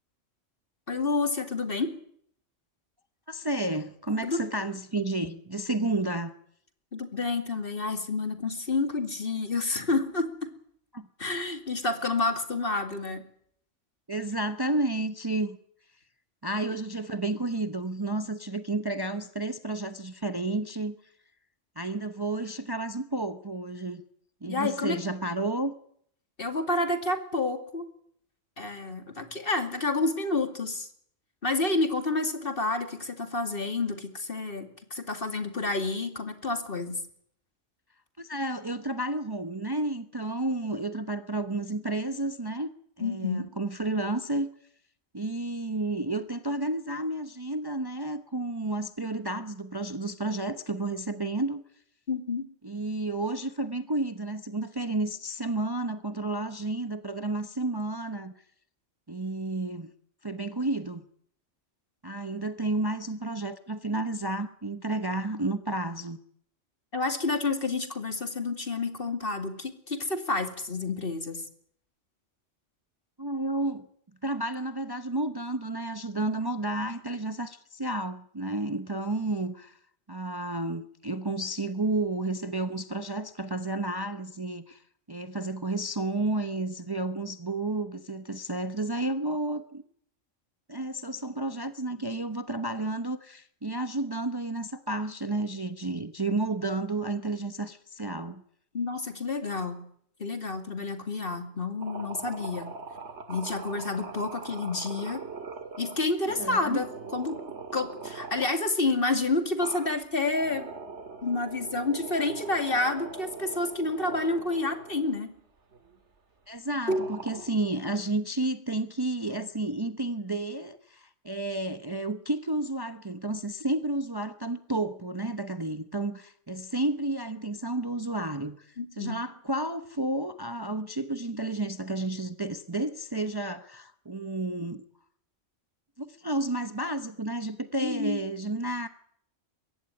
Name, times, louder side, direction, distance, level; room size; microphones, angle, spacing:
voice 1, 0.9-1.9 4.2-4.4 6.9-10.5 11.2-13.2 24.5-25.0 26.4-27.8 28.6-30.9 31.4-37.0 43.0-43.4 52.1-52.4 66.9-71.4 98.7-99.8 100.2-102.7 103.3-105.2 105.8-107.4 107.7-110.7 111.2-115.3 116.9-117.1 128.8-129.2 137.8-138.2, left 3 dB, 50° left, 2.6 m, -29 dB
voice 2, 3.3-6.3 10.9-11.1 14.1-15.6 16.4-20.9 21.8-24.0 24.4-25.7 38.2-42.7 43.0-44.5 45.1-51.6 52.6-58.3 59.1-59.9 60.2-61.0 62.0-66.2 73.2-73.9 74.2-79.8 80.1-84.8 85.1-89.8 90.7-98.4 106.4-106.8 116.5-134.8 136.0-138.9, right 2 dB, 20° right, 0.9 m, -31 dB
sound 1, 101.8-108.7 109.6-115.2 115.7-116.0 116.9-117.8, right 4 dB, 65° right, 2.2 m, -41 dB
22.5 x 16.5 x 9.8 m
omnidirectional pair, 1.3 m